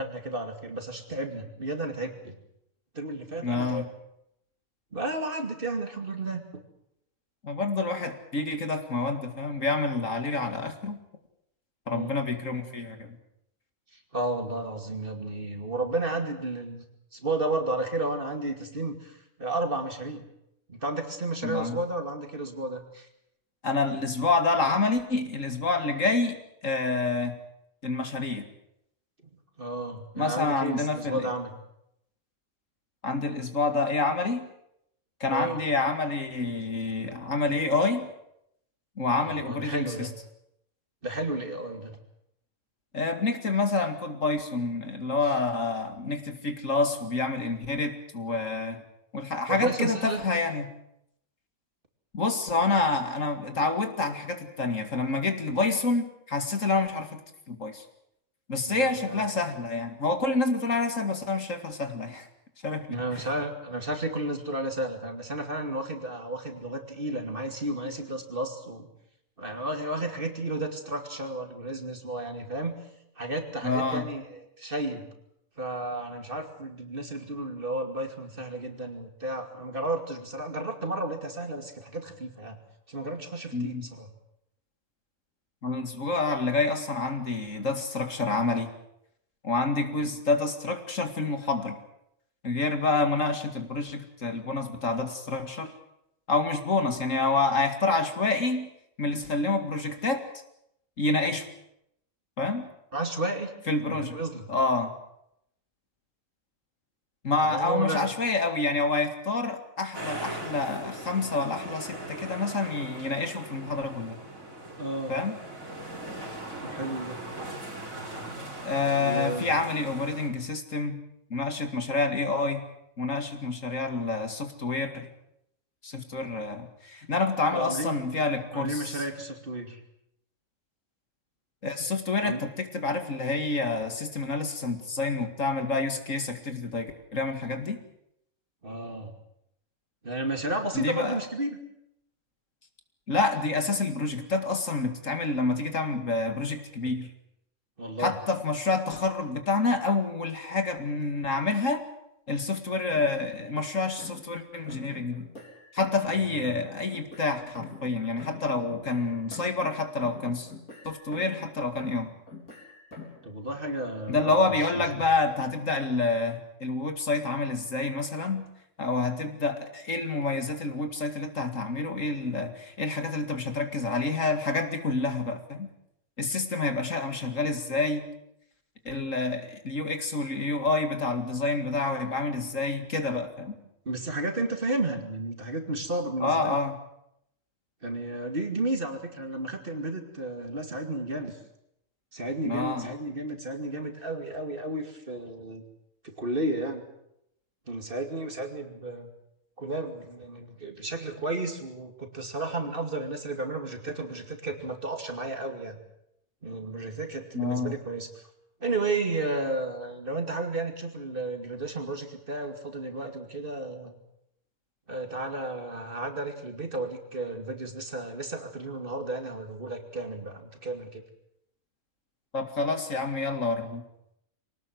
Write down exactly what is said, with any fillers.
خدنا كده على خير، بس عشان تعبنا بجد، انا تعبت الترم اللي فات، انا تعبت اه بقى وعدت يعني الحمد لله. برضه الواحد بيجي كده في مواد فاهم بيعمل اللي عليه على آخره، ربنا بيكرمه فيها كده. اه والله العظيم يا ابني، وربنا يعدي ال- الاسبوع ده برضه على خير، وانا عندي تسليم اربع مشاريع. انت عندك تسليم مشاريع الاسبوع ده ولا عندك ايه الاسبوع ده؟ أنا الأسبوع ده العملي، الأسبوع اللي جاي آه المشاريع. اه يعني مثلا عندك ايه عندنا في الاسبوع ده ال... عمل؟ عندي الأسبوع ده إيه عملي؟ كان اه عندي عملي عملي اي اي وعملي اه ده اوبريتنج حلو ده، سيستم. ده حلو الاي اي ده. بنكتب مثلا كود بايثون اللي هو بنكتب فيه كلاس وبيعمل انهيرت و... طب وحاجات بايثون كده سهله؟ تافهة يعني. بص هو انا انا اتعودت على الحاجات التانية، فلما جيت لبايثون حسيت ان انا مش عارف اكتب في البايثون. بس هي شكلها سهلة يعني، هو كل الناس بتقول عليها سهلة بس انا مش شايفها سهلة يعني. مش عارف ليه. انا مش عارف انا مش عارف ليه كل الناس بتقول عليها سهله فعلا، بس انا فعلا واخد واخد لغات تقيله، انا معايا سي ومعايا سي بلس بلس و يعني واخد واخد حاجات تقيله، وداتا ستراكشر والجوريزمز يعني فاهم، حاجات حاجات اه يعني تشيب. فانا مش عارف الناس اللي بتقولوا اللي هو البايثون سهله جدا وبتاع، انا ما جربتش بصراحه، جربت مره ولقيتها سهله بس كانت حاجات خفيفه يعني، بس ما جربتش اخش في التقيل بصراحه. انا الاسبوع اللي جاي اصلا عندي داتا ستراكشر عملي، وعندي كويز داتا ستراكشر في المحاضرة، غير بقى مناقشة البروجكت البونص بتاع داتا ستراكشر. أو مش بونص يعني، هو هيختار عشوائي من اللي سلموا بروجكتات يناقشوا، فاهم؟ عشوائي؟ في يعني طب البروجكت اصبر. اه ما يعني أو هو مش انا عشوائي أوي يعني، هو هيختار أحلى الأحلى خمسة ولا أحلى ستة كده مثلا يناقشوا في المحاضرة كلها، اه فاهم؟ حلو ده. آه في عملي اوبريتنج سيستم، مناقشة مشاريع الاي اي، مناقشة مشاريع السوفت وير. سوفت وير ان انا كنت عامل اه ليه؟ اصلا فيها اه ليه مشاريع للكورس. في السوفت وير؟ السوفت وير انت يعني بتكتب عارف اللي هي سيستم اناليسيس اند ديزاين، وبتعمل بقى يوز كيس اكتيفيتي دايجرام الحاجات دي. اه يعني مشاريع بسيطة دي برضه مش بقى كبيرة. لا دي اساس البروجكتات اصلا اللي بتتعمل لما تيجي تعمل بروجكت كبير. والله. حتى في مشروع التخرج بتاعنا اول حاجه بنعملها السوفت وير، مشروع السوفت وير انجينيرنج. حتى في اي اي بتاع حرفيا يعني، حتى لو كان سايبر، حتى لو كان سوفت وير، حتى لو كان ايه. طب والله حاجة ده اللي هو مش بيقول لك مش بقى انت هتبدا ال- الويب سايت عامل ازاي مثلا، او هتبدا ايه المميزات الويب سايت اللي انت هتعمله، ايه ال- ايه الحاجات اللي انت مش هتركز عليها، الحاجات دي كلها بقى فاهم. السيستم هيبقى شا- شغال ازاي، اليو اكس واليو اي بتاع الديزاين بتاعه هيبقى عامل ازاي كده بقى فاهم. بس حاجات انت فاهمها يعني، انت حاجات مش صعبة اه بالنسبة لك. اه يعني دي دي ميزة على فكرة، انا لما خدت امبيدت لا ساعدني جامد، ساعدني جامد اه ساعدني جامد ساعدني جامد قوي قوي قوي في في الكلية يعني. يعني ساعدني وساعدني كلها ب- يعني ب- بشكل كويس، وكنت الصراحه من افضل الناس اللي بيعملوا بروجكتات، والبروجكتات كانت ما بتقفش معايا قوي يعني، يعني البروجكتات كانت بالنسبه لي اه كويسه. anyway آه، لو انت حابب يعني تشوف الجراديويشن بروجكت بتاعي وفاضي دلوقتي وكده، آه، تعالى هعدي عليك في البيت اوريك آه، الفيديوز، لسه لسه مقفلينه النهارده يعني، هوريهولك كامل بقى متكامل كده. طب خلاص يا عم يلا وريني.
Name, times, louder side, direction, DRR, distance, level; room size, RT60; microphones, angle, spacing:
voice 1, 0.0-2.4 2.9-3.8 4.9-6.6 11.9-12.2 14.1-16.8 17.1-20.3 20.7-23.1 29.6-31.5 35.3-35.6 39.2-40.1 41.0-42.0 45.2-45.3 49.5-50.2 58.6-59.3 62.9-68.9 69.4-72.8 73.2-75.0 75.6-82.6 82.9-84.1 89.9-90.0 102.9-103.5 103.8-104.5 107.4-108.1 114.8-115.1 116.6-117.2 119.0-119.5 127.5-128.0 128.5-129.8 132.2-132.4 138.6-139.1 140.0-141.6 147.8-148.1 156.1-156.2 163.2-164.8 183.9-186.6 187.8-191.4 192.1-195.6 196.0-196.8 197.7-199.1 199.6-205.8 206.4-208.1 208.6-214.0 214.9-221.0, right 2 dB, 40° right, 5 dB, 2.8 m, -32 dB
voice 2, 3.4-3.8 7.4-11.0 11.9-13.2 21.4-21.8 23.6-26.4 26.6-27.4 27.8-28.5 30.2-31.3 33.0-34.5 35.2-38.1 39.0-40.1 42.9-48.8 49.1-50.7 52.1-57.2 57.5-57.8 58.5-62.3 62.6-63.2 73.6-74.1 83.5-83.9 85.6-88.7 89.4-91.8 92.4-95.7 96.3-98.7 99.0-100.2 101.0-101.5 102.4-102.7 103.7-104.2 104.5-104.9 107.2-114.2 115.1-115.4 118.6-121.0 121.3-122.6 123.0-125.1 125.8-129.0 131.6-137.8 140.7-141.2 143.1-147.1 148.0-151.8 152.3-155.3 155.7-160.5 160.8-162.1 164.1-168.4 168.8-175.7 176.2-178.1 178.8-183.6 186.2-186.8 192.4-192.9 207.3-207.8 222.3-223.8, left 3 dB, 65° left, 7 dB, 2.5 m, -28 dB
sound 1, 109.9-120.3, right 1 dB, 70° right, 5.1 m, -39 dB
sound 2, 152.9-154.4 154.7-156.2 156.4-159.7 160.0-161.5 161.8-163.3, left 4 dB, 85° left, 4.8 m, -45 dB
24.5 x 18.5 x 7.8 m, 0.78 s
omnidirectional pair, 1.5 m